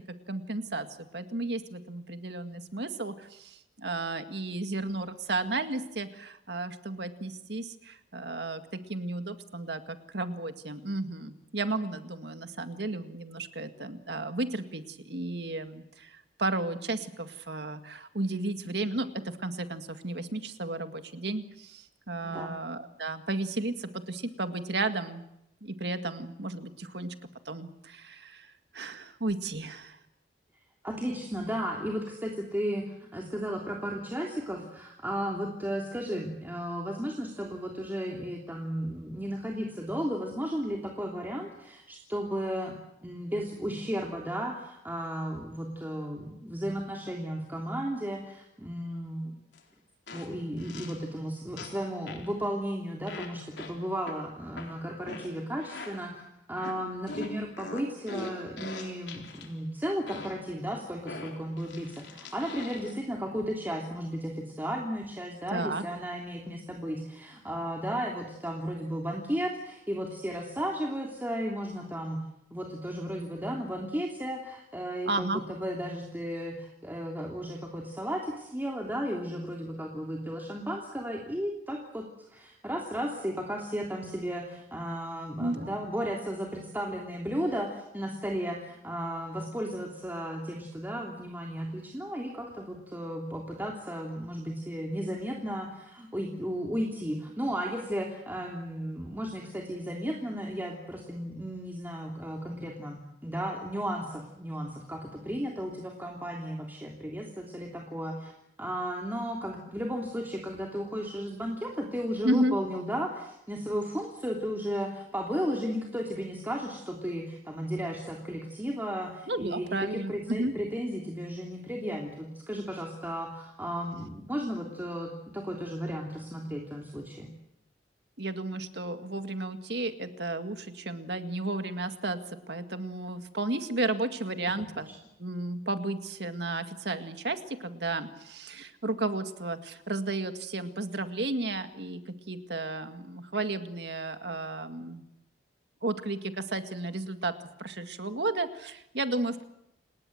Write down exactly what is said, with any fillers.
как компенсацию. Поэтому есть в этом определенный смысл и зерно рациональности, чтобы отнестись к таким неудобствам, да, как к работе. Угу. Я могу, думаю, на самом деле немножко это вытерпеть и пару часиков уделить время. Ну, это в конце концов не восьмичасовой рабочий день. Да, повеселиться, потусить, побыть рядом и при этом, может быть, тихонечко потом уйти. Отлично, да. И вот, кстати, ты сказала про пару часиков. А вот скажи, возможно, чтобы вот уже там не находиться долго, возможен ли такой вариант, чтобы без ущерба, да, вот взаимоотношениям в команде и, и, и вот этому своему выполнению, да, потому что ты побывала на корпоративе качественно, например, побыть не целый корпоратив, да, сколько, сколько он будет длиться, а, например, действительно какую-то часть, может быть, официальную часть, да, да. если она имеет место быть, а, да, и вот там вроде бы банкет, и вот все рассаживаются, и можно там, вот ты тоже вроде бы, да, на банкете, э, и ага. как будто бы даже ты э, уже какой-то салатик съела, да, и уже вроде бы как бы выпила шампанского, и так вот раз-раз, и пока все там себе а, да, борются за представленные блюда на столе, а, воспользоваться тем, что да, внимание отвлечено, и как-то вот попытаться, может быть, незаметно уйти. Ну, а если, а, можно, кстати, и заметно, я просто не знаю конкретно, да, нюансов, нюансов, как это принято у тебя в компании, вообще приветствуется ли такое. Но как, в любом случае, когда ты уходишь из банкета, ты уже mm-hmm. выполнил, да, свою функцию, ты уже побыл, уже никто тебе не скажет, что ты там отделяешься от коллектива, ну, и да, никаких претензий, претензий тебе уже не предъявят. Вот скажи, пожалуйста, а можно вот такой тоже вариант рассмотреть в твоем случае? Я думаю, что вовремя уйти – это лучше, чем да, не вовремя остаться. Поэтому вполне себе рабочий вариант побыть на официальной части, когда руководство раздает всем поздравления и какие-то хвалебные э, отклики касательно результатов прошедшего года. Я думаю,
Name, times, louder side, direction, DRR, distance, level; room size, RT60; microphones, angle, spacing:
voice 1, 0.1-25.2 25.6-27.1 27.5-30.0 65.5-65.8 75.1-75.4 85.4-85.7 112.2-112.6 119.3-120.5 128.2-134.9 135.2-145.0 145.8-149.4, right 2 dB, 65° right, 8 dB, 2.0 m, -33 dB
voice 2, 22.2-22.6 30.8-32.8 33.1-42.7 43.0-49.3 50.1-56.2 56.5-72.2 72.5-82.0 82.3-108.3 108.6-127.3 134.9-135.0, equal, 10° right, 0 dB, 3.1 m, -34 dB
sound 1, 49.5-49.6 50.1-51.1 51.6-52.4 53.1-56.2 56.6-59.5 60.1-60.5 61.1-63.0, left 2 dB, 85° left, 3.9 m, -42 dB
29.0 x 19.5 x 7.9 m, 0.81 s
head